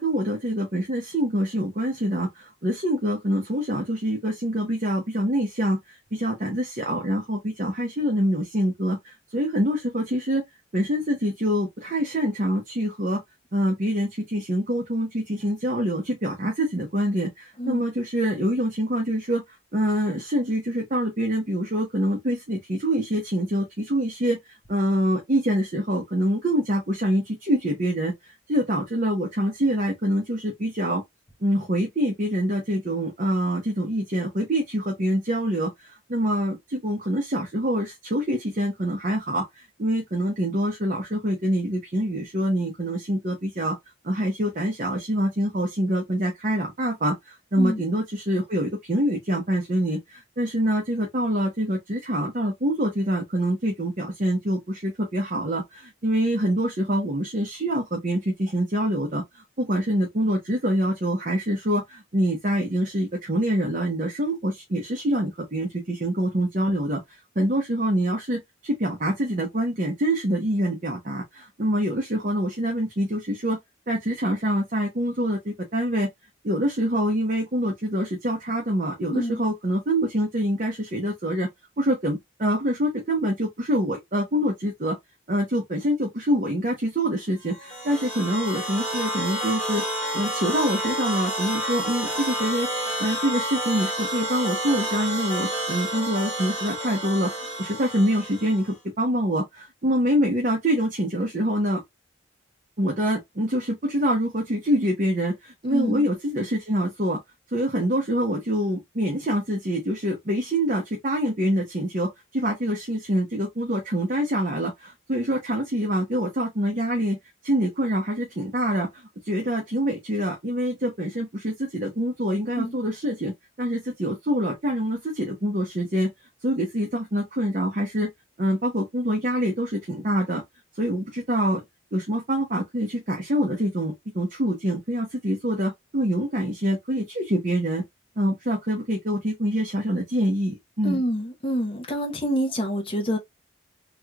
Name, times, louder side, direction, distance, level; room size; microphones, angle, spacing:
voice 1, 0.0-10.4 10.7-13.2 13.5-19.4 19.7-24.4 24.7-31.0 31.4-43.8 44.0-67.0 67.4-73.6 73.9-76.1 76.4-81.5 81.8-85.0 85.3-89.8 90.1-92.7 93.0-101.8 102.8-107.2 107.5-117.2 117.4-126.1 126.4-128.1 128.4-130.4 130.8-131.6 131.9-137.8 138.2-141.0, equal, 40° right, 0.8 m, -25 dB
sound 1, 87.5-98.7, right 1 dB, 10° right, 1.7 m, -30 dB
voice 2, 105.7-106.1 122.6-122.7 140.8-143.2, equal, 25° left, 0.9 m, -27 dB
3.2 x 2.9 x 2.3 m
head